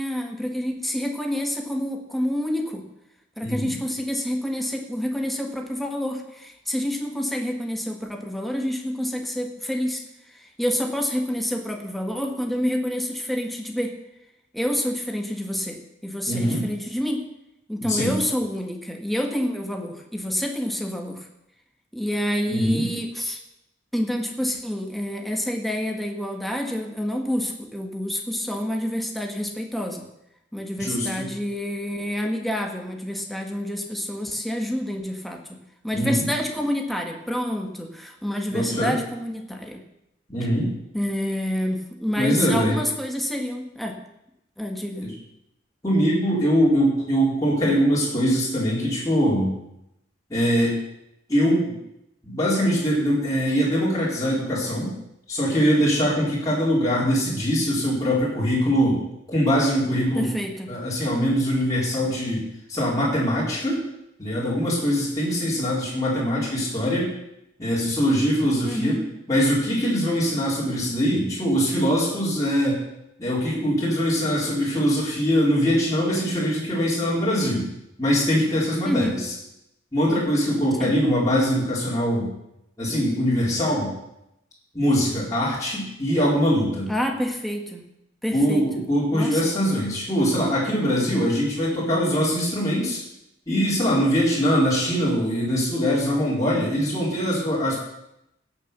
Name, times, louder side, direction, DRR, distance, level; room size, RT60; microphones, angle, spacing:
voice 1, 0.0-2.8 3.4-14.0 14.5-17.2 17.7-21.3 21.9-23.4 23.9-30.0 30.5-35.4 35.8-39.8 40.9-44.0 44.6-45.1 60.1-60.7 68.6-69.1 78.8-79.2 80.8-81.0 86.9-87.8 88.2-88.8 89.1-89.5, equal, ahead, 2 dB, 1.5 m, -28 dB
voice 2, 16.3-16.6 17.8-18.2 22.5-22.8 30.8-31.3 35.9-36.2 38.5-38.9 40.3-40.7 42.2-42.8 45.0-45.1 45.8-49.5 50.3-50.8 51.3-51.7 52.2-54.9 55.3-59.0 59.3-60.3 60.7-62.4 62.7-63.9 64.2-67.1 67.6-69.0 69.3-72.8 73.2-77.7 78.0-79.3 79.9-82.3 82.8-83.9 84.7-86.9 88.3-93.0 93.5-97.8, equal, 20° left, -7 dB, 4.0 m, -22 dB
16.5 x 7.0 x 6.8 m, 0.84 s
head